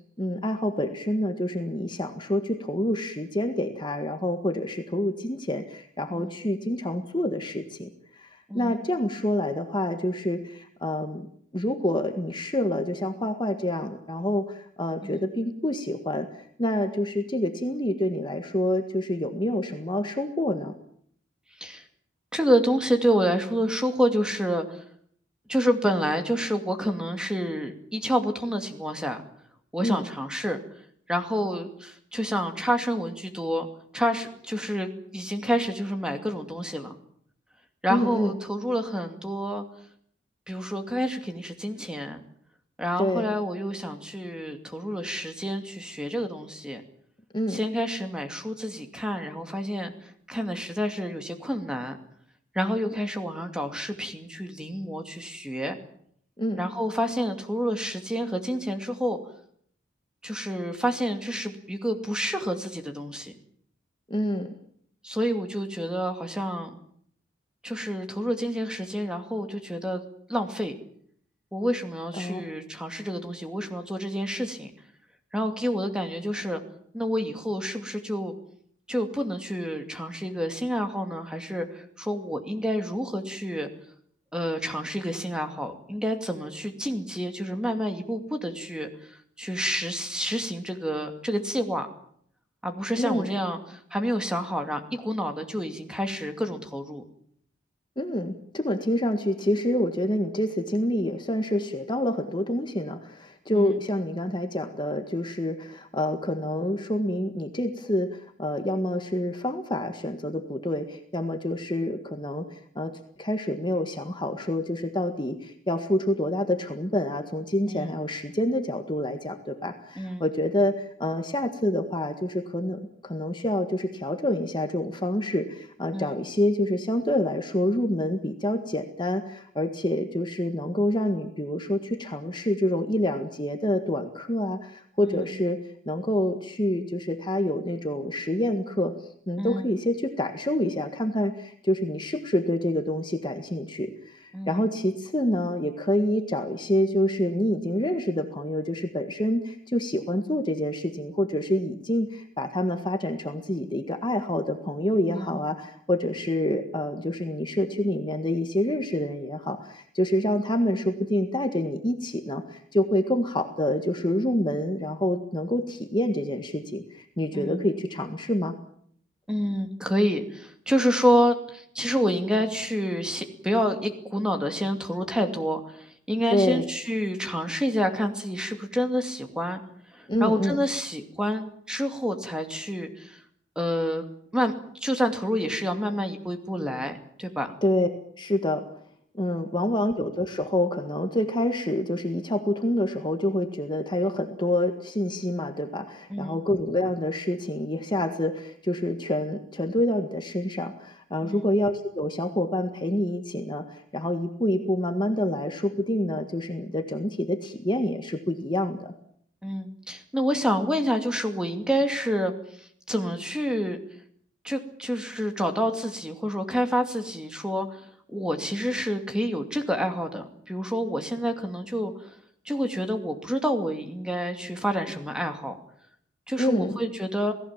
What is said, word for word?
嗯，爱好本身呢，就是你想说去投入时间给它，然后或者是投入金钱，然后去经常做的事情。那嗯这样说来的话，就是，呃，如果你试了，就像画画这样，然后呃觉得并不喜欢，那就是这个经历对你来说，就是有没有什么收获呢？这个东西对我来说的收获就是就是本来就是我可能是一窍不通的情况下，我想嗯尝试，然后就像差生文具多，差生就是已经开始就是买各种东西了。然后嗯嗯，投入了很多，比如说刚开始肯定是金钱，然后后来对，我又想去投入了时间去学这个东西。先嗯开始买书自己看，然后发现看的实在是有些困难，然后又开始网上找视频去临摹去学，然嗯后发现投入了时间和金钱之后，就是发现这是一个不适合自己的东西。嗯所以我就觉得好像就是投入了金钱和时间，然后就觉得浪费。我为什么要哦，去尝试这个东西？我为什么要做这件事情？然后给我的感觉就是，那我以后是不是就就不能去尝试一个新爱好呢？还是说我应该如何去呃尝试一个新爱好？应该怎么去进阶？就是慢慢一步步的去去实实行这个这个计划。而不是像我这嗯。样还没有想好，然后一股脑的就已经开始各种投入。嗯，这么听上去，其实我觉得你这次经历也算是学到了很多东西呢。就嗯，像你刚才讲的，就是呃，可能说明你这次呃，要么是方法选择的不对，要么就是可能呃开始没有想好说，就是到底要付出多大的成本啊，从金钱还嗯，有时间的角度来讲，对吧？我嗯，觉得呃，下次的话，就是可能可能需要就是调整一下这种方式，啊，找一嗯，些就是相对来说入门比较简单，而且就是能够让你比如说去尝试这种一两节的短课啊，或者嗯，是能够去就是它有那种实验课，嗯，都可以嗯，先去感受一下，看看就是你是不是对这个东西感兴趣。然后嗯，其次呢，也可以找一些就是你已经认识的朋友，就是本身就喜欢做这件事情，或者是已经把他们发展成自己的一个爱好的朋友也好嗯，啊，或者是呃，就是你社区里面的一些认识的人也好，就是让他们说不定带着你一起呢，就会更好的就是入门，然后能够体验这件事情。你觉得可以嗯，去尝试吗？嗯，可以。就是说，其实我应该去先不要一股脑的先投入太多，应该先对，去尝试一下，看自己是不是真的喜欢。然后真的嗯嗯，喜欢之后才去，呃，慢就算投入也是要慢慢一步一步来，对吧？对，是的。嗯，往往有的时候可能最开始就是一窍不通的时候，就会觉得它有很多信息嘛，对吧？然后嗯，各种各样的事情一下子就是全全堆到你的身上。啊，如果嗯，要是有小伙伴陪你一起呢，然后一步一步慢慢的来，说不定呢，就是你的整体的体验也是不一样的。嗯。那我想问一下，就是我应该是怎么去就就是找到自己，或者说开发自己，说我其实是可以有这个爱好的。比如说我现在可能就就会觉得我不知道我应该去发展什么爱好，就是我会嗯。觉得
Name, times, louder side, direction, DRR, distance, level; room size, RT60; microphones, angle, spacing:
voice 1, 0.2-11.3 11.5-20.7 29.8-30.0 37.9-38.4 43.0-43.3 47.3-47.6 56.4-56.7 64.1-64.5 72.2-72.4 93.0-93.3 98.0-112.9 113.2-135.6 135.8-138.9 139.3-168.5 176.3-176.6 180.1-180.6 187.6-187.9 188.2-188.6 189.2-208.9 226.4-226.8, left 1 dB, 25° left, 6 dB, 1.8 m, -27 dB
voice 2, 6.1-6.4 8.5-8.8 15.0-15.3 21.6-21.8 22.3-24.8 25.5-29.2 29.7-30.6 31.1-33.7 33.9-37.0 37.8-39.6 40.5-42.2 42.8-46.8 47.5-52.0 52.5-55.8 56.6-59.2 60.2-63.3 65.0-66.7 67.6-70.0 70.3-70.7 71.5-74.7 75.3-76.6 76.9-78.3 78.9-83.7 84.3-89.1 89.4-91.9 92.6-97.0 103.5-103.8 117.7-118.0 120.0-120.3 125.9-126.2 135.0-135.4 139.4-139.7 144.3-144.7 155.1-155.4 167.3-167.7 169.3-179.6 179.9-183.2 183.6-184.0 184.3-184.5 184.8-187.5 189.5-189.6 196.1-196.4 201.2-201.5 209.4-212.3 212.6-213.8 214.4-222.1 222.5-225.6 226.3-227.3, equal, 5° right, 6 dB, 2.4 m, -28 dB
28.0 x 18.0 x 7.4 m, 0.64 s
head